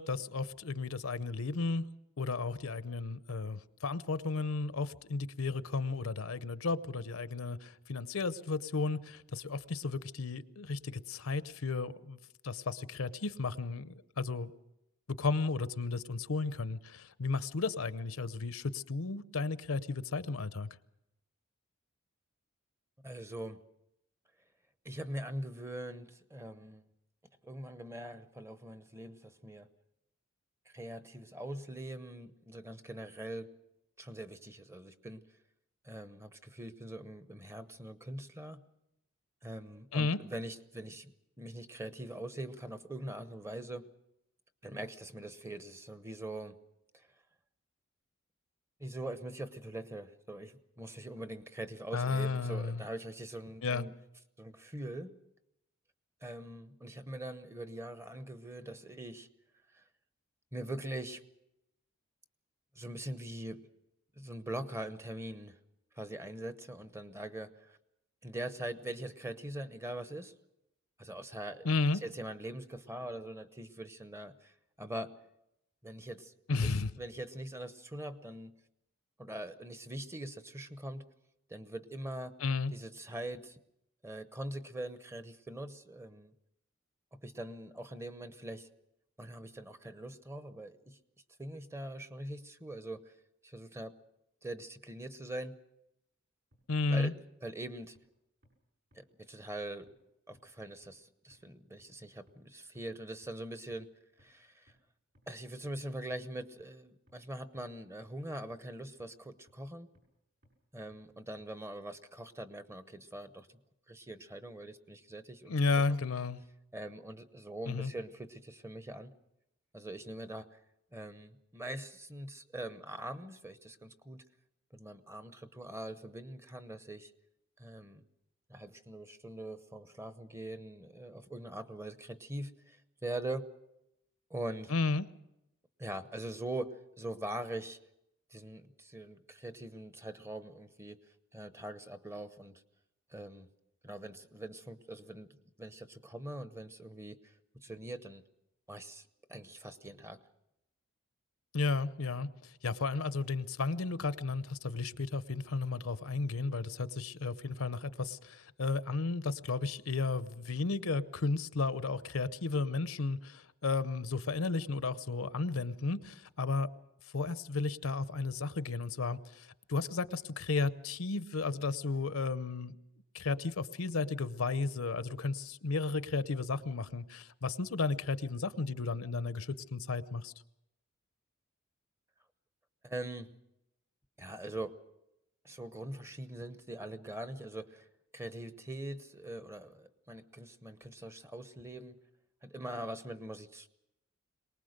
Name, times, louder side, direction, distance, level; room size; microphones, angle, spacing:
voice 1, 0.0-1.8 2.2-12.2 12.4-14.5 15.1-20.7 39.9-40.2 51.9-52.8 53.6-53.9 71.6-72.0 76.5-76.9 82.4-82.7 96.7-97.1 115.5-116.4 117.7-117.9 134.7-135.1 151.5-152.3 152.6-166.7 167.1-172.8 173.1-180.3, left 3 dB, 75° left, 0.7 m, -33 dB
voice 2, 23.0-23.6 24.8-26.8 27.4-29.7 30.7-33.5 34.0-35.2 35.8-38.6 39.4-41.1 41.4-43.9 44.6-46.6 46.9-47.1 48.8-53.9 54.4-55.1 56.2-59.3 59.7-59.8 60.5-61.2 62.7-63.6 64.1-65.6 66.0-67.8 68.2-70.3 71.0-71.7 72.0-75.1 75.8-78.5 79.2-81.1 81.5-82.3 82.7-83.6 84.0-86.3 87.1-88.7 89.2-91.0 91.4-93.0 93.4-93.9 94.4-95.6 96.9-97.1 97.4-98.0 98.9-99.9 100.3-103.9 104.2-104.7 105.3-109.9 110.7-113.5 113.9-116.0 116.7-119.1 119.7-120.6 120.9-124.2 124.7-127.1 127.6-128.0 128.5-133.5 134.3-134.7 135.8-137.8 138.3-141.0 141.3-142.6 143.1-143.5 143.8-145.3 145.6-147.3 147.6-148.2 148.7-150.2 182.8-183.3 184.2-184.7 185.4-187.9 188.1-192.0 192.4-193.7, right 1 dB, 15° right, 0.9 m, -43 dB
sound 1, 96.5-96.6 97.0-97.1 97.5-97.6 97.9-98.0 98.4-98.5 98.9-99.0 99.4-99.5 99.9-100.0 100.3-100.4 100.8-100.9 101.3-101.4 101.8-101.9 102.3-102.4 102.7-102.8 103.2-103.3 103.7-103.8 104.2-104.3 104.7-104.8 105.1-105.2 105.6-105.7 106.1-106.2 106.6-106.7 107.1-107.2 107.5-107.6 108.0-108.1 108.5-108.6 109.0-109.1 109.5-109.6 109.9-110.0 110.4-110.5 110.9-111.0 111.4-111.5, equal, 50° right, 6.8 m, -64 dB
23.0 x 19.5 x 6.6 m
head